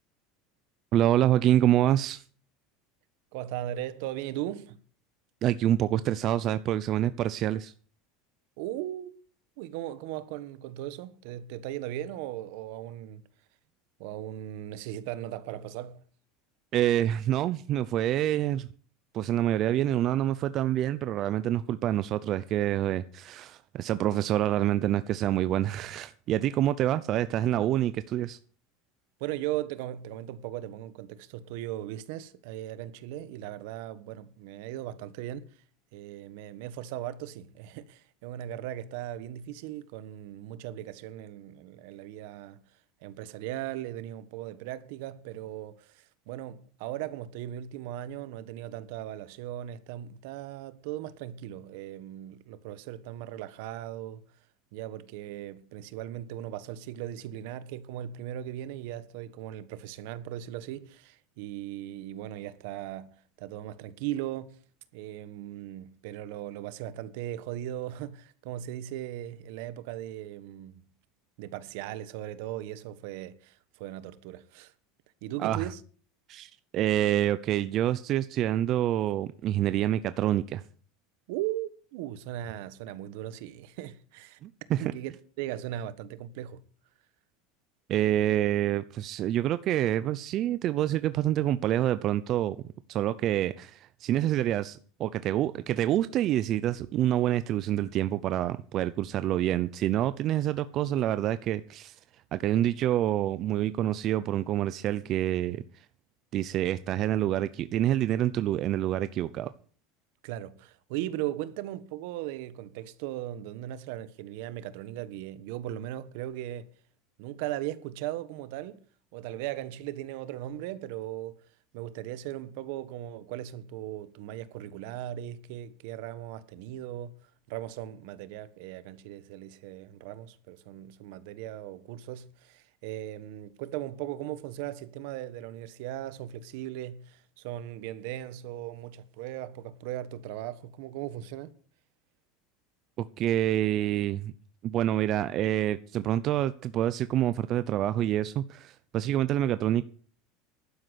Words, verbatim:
Hola, hola Joaquín, ¿cómo vas? ¿Cómo estás, Andrés? ¿Todo bien y tú? Aquí un poco estresado, ¿sabes? Por exámenes parciales. Uh, ¿y cómo, cómo vas con, con todo eso? ¿Te, te está yendo bien o, o aún, o aún necesitas notas para pasar? Eh, no, me fue, pues en la mayoría bien, en una no me fue tan bien, pero realmente no es culpa de nosotros, es que eh, esa profesora realmente no es que sea muy buena. ¿Y a ti cómo te va? ¿Sabes? ¿Estás en la uni? ¿Qué estudias? Bueno, yo te, com- te comento un poco, te pongo en contexto, estudio business eh, acá en Chile y la verdad, bueno, me ha ido bastante bien. Eh, me, me he esforzado harto, sí. Es una carrera que está bien difícil, con mucha aplicación en, en- en la vida empresarial, he tenido un poco de prácticas, pero bueno, ahora como estoy en mi último año, no he tenido tantas evaluaciones, está, está todo más tranquilo. Em, los profesores están más relajados. Ya, porque principalmente uno pasó el ciclo disciplinar, que es como el primero que viene, y ya estoy como en el profesional, por decirlo así, y, y bueno, ya está, está todo más tranquilo, em, pero lo, lo pasé bastante jodido, como se dice, en la época de, em, de parciales sobre todo, y eso fue, fue una tortura. ¿Y tú qué Ah, estudias? eh, ok, yo estoy estudiando ingeniería mecatrónica. Uh, suena, suena muy duro, sí. ¿Qué qué te diga? Suena bastante complejo. Eh, pues yo creo que pues sí, te puedo decir que es bastante complejo de pronto, solo que sí necesitarías o que te, gu- que te guste y necesitas una buena distribución del tiempo para poder cursarlo bien. Si no tienes esas dos cosas, la verdad es que acá hay un dicho muy conocido por un comercial que dice, estás en el lugar equi- tienes el dinero en tu, lu- en el lugar equivocado. Claro. Oye, pero cuéntame un poco del contexto de dónde nace la ingeniería mecatrónica, que yo por lo menos creo que nunca la había escuchado como tal, o tal vez acá en Chile tiene otro nombre, pero me gustaría saber un poco como cuáles son tu- tus mallas curriculares, qué, qué ramos has tenido. Ramos son materias, eh, acá en Chile se le dice ramos, pero son, son materias o cursos. Em, cuéntame un poco cómo funciona el sistema de, de la universidad, ¿son flexibles? Son bien densos, muchas pruebas, pocas pruebas, hartos trabajos. ¿Cómo, cómo funciona? Ok, bueno, mira, eh, de pronto te puedo decir como ofertas de trabajo y eso. Básicamente la mecatrónica.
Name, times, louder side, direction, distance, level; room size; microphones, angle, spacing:
voice 1, 0.9-2.2 5.4-7.7 16.7-18.7 19.1-28.4 75.4-75.7 76.3-80.6 84.4-84.9 87.9-92.6 92.9-102.0 102.3-105.9 106.3-109.5 143.2-144.3 144.6-149.8, right 12 dB, 45° right, 0.7 m, -27 dB
voice 2, 3.3-4.8 8.6-9.1 9.6-13.2 14.0-16.0 29.2-35.6 35.9-42.6 43.0-54.2 54.7-64.6 64.9-70.8 71.4-74.7 75.2-75.8 81.3-84.4 84.8-85.1 85.4-86.6 110.2-116.7 117.2-118.8 119.1-121.4 121.7-141.5, right 13 dB, 70° right, 1.4 m, -38 dB
12.0 x 9.6 x 8.2 m
supercardioid pair, 135°, 0 cm